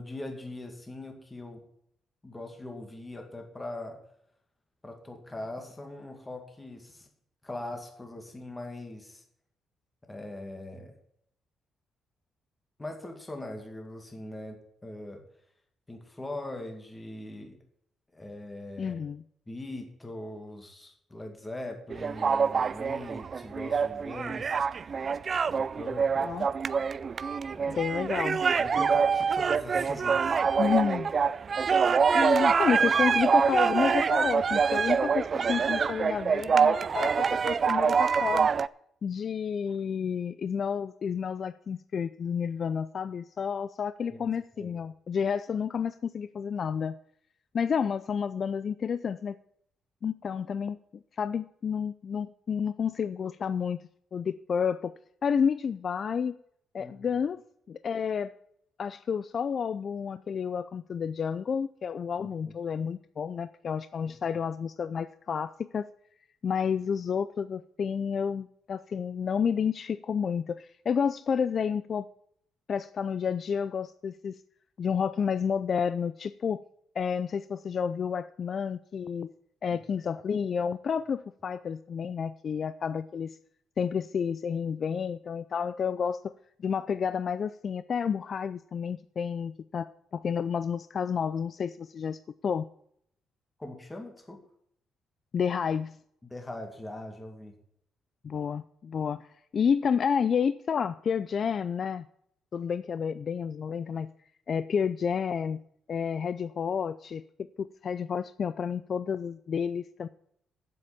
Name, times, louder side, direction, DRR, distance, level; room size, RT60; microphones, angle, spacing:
voice 1, 0.0-1.6 2.2-4.0 4.8-7.1 7.4-9.2 10.1-10.9 12.8-15.2 15.9-17.6 18.1-19.0 19.5-24.5 25.5-26.3 27.5-27.8 28.6-30.4 44.1-44.3 44.6-44.7 56.8-56.9 62.4-62.5 64.1-64.2 79.7-79.8 80.1-80.2 93.6-94.4 96.2-97.5, left 1 dB, 15° left, 3 dB, 2.2 m, -41 dB
voice 2, 18.8-19.2 26.2-26.5 27.7-28.4 30.6-31.1 32.1-38.5 39.0-47.0 47.5-49.4 50.0-50.8 51.2-53.8 54.1-54.9 55.2-56.4 56.7-57.4 57.7-58.3 58.8-65.9 66.4-72.1 72.7-74.4 74.8-76.6 77.0-79.3 79.6-83.4 83.8-86.3 86.6-92.7 95.3-96.0 98.2-99.3 99.5-102.1 102.5-104.1 104.5-105.6 105.9-110.1, left 7 dB, 50° left, 14 dB, 0.4 m, -30 dB
sound 1, 21.9-38.7, right 6 dB, 45° right, 0.4 m, -25 dB
7.8 x 7.7 x 8.7 m, 0.70 s
cardioid pair, 90°, 0 cm